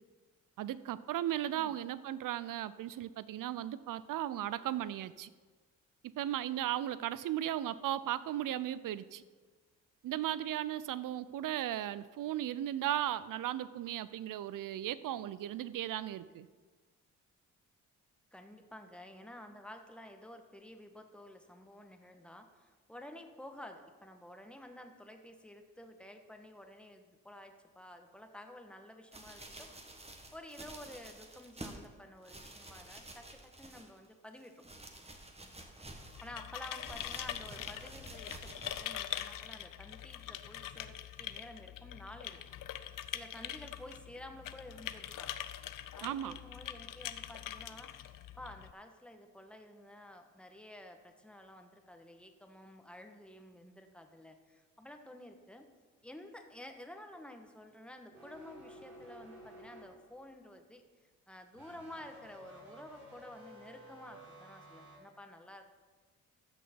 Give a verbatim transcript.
அதுக்கப்புறமேல தான் அவங்க என்ன பண்றாங்க அப்படின்னு சொல்லி பார்த்தீங்கன்னா, வந்து பார்த்தா அவங்க அடக்கம் பண்ணியாச்சு. இப்ப ம இந்த அவங்கள கடைசி முடியா அவங்க அப்பாவ பார்க்க முடியாமயே போயிடுச்சு. இந்த மாதிரியான சம்பவம் கூட ஃபோன் இருந்திருந்தா நல்லாருந்துருக்குமே அப்படிங்கிற ஒரு ஏக்கம் அவங்களுக்கு இருந்துகிட்டே தாங்க இருக்கு. கண்டிப்பாங்க. ஏன்னா, அந்த காலத்துல ஏதோ ஒரு பெரிய விபத்தோ, இல்ல சம்பவம் நிகழ்ந்தா, உடனே போகாது. இப்ப நம்ம உடனே வந்து அந்த தொலைபேசி எடுத்து டயல் பண்ணி, உடனே இது போல ஆயிடுச்சுப்பா, அது போல தகவல் நல்ல விஷயமா இருக்கட்டும், ஒரு ஏதோ ஒரு துக்கம் சம்மந்தப்பட்ட ஒரு விஷயமா இருந்தா, டக்கு டக்குன்னு நம்ம வந்து பதிவிடுறோம். ஆனா, அப்பலாம் வந்து பார்த்தீங்கன்னா, அந்த ஒரு பதிவுன்ற எடுத்ததுக்கு நீங்க சொன்னா போல அந்த தந்தியில போய் சேர்றதுக்கு நேரம் எடுக்கும், நாள் எடுக்கும். சில தந்திகள் போய் சேராமல கூட இருந்திருக்காங்க. அதெல்லாம் ஆமா. கேட்கும்போது எனக்கே வந்து பார்த்தீங்கன்னா, அப்பா அந்த காலத்துல இது போலலாம் இருந்தா நெறைய பிரச்சனைலாம் வந்திருக்காதுல்ல. ஏக்கமும், அழுகையும் இருந்திருக்காதுல்ல. அப்பலாம் தோணியிருக்கு. எந்த எ எதனால நான் இது சொல்றேன்னா, இந்த குடும்பம் விஷயத்துல வந்து பார்த்தீங்கன்னா, அந்த ஃபோனுன்றது அ தூரமா இருக்கிற ஒரு உறவ கூட வந்து நெருக்கமா ஆக்குதுன்னு தான் நான் சொல்லுவேன். "என்னப்பா நல்லா இருக்"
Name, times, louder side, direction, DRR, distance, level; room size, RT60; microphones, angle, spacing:
voice 1, 0.6-5.3 6.0-9.2 10.0-16.5 46.0-46.4, right 12 dB, 60° right, 16 dB, 0.6 m, -36 dB
voice 2, 18.3-29.7 30.3-34.6 36.2-42.6 42.8-45.3 45.9-48.1 48.4-55.7 56.0-65.7, left 1 dB, 5° left, 5 dB, 1.3 m, -51 dB
sound 1, 29.1-31.9 32.2-34.1 34.4-36.4 36.8-39.0 39.6-39.7, right 1 dB, 15° right, 1.5 m, -50 dB
sound 2, 36.0-48.7, left 11 dB, 60° left, 0.6 m, -43 dB
sound 3, 58.1-60.3 61.5-65.0, right 1 dB, 85° right, 3.5 m, -54 dB
14.0 x 6.3 x 4.5 m, 1.4 s
hypercardioid pair, 50°, 38 cm